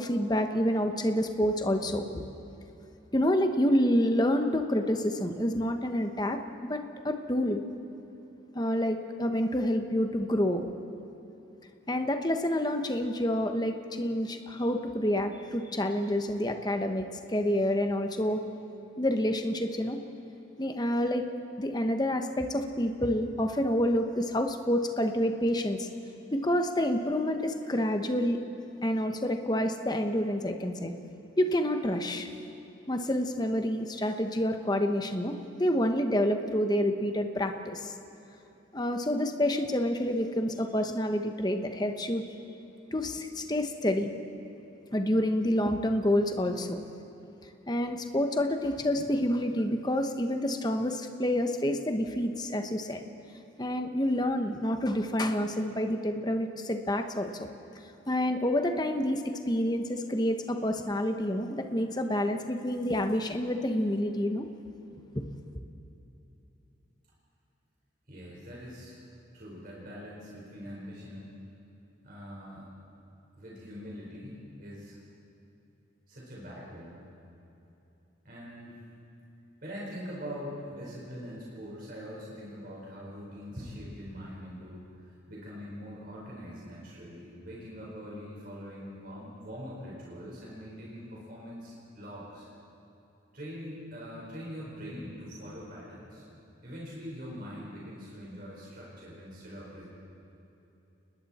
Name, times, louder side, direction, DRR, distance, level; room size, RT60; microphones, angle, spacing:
voice 1, 0.0-2.3 3.1-6.4 6.7-7.6 8.5-10.6 11.9-18.4 19.0-20.0 20.6-21.2 21.6-25.9 26.3-28.4 28.8-30.9 31.4-32.3 32.9-37.9 38.7-42.2 42.9-44.1 44.9-46.8 47.7-53.0 53.6-57.3 58.1-64.5 65.1-65.3, left 1 dB, 20° left, 5 dB, 1.1 m, -28 dB
voice 2, 68.1-69.0 69.3-71.3 72.0-72.7 73.4-75.0 76.1-77.0 78.2-78.8 79.6-92.5 93.3-96.2 96.6-99.9, equal, 45° right, -5 dB, 4.6 m, -43 dB
30.0 x 20.5 x 4.3 m, 3.0 s
head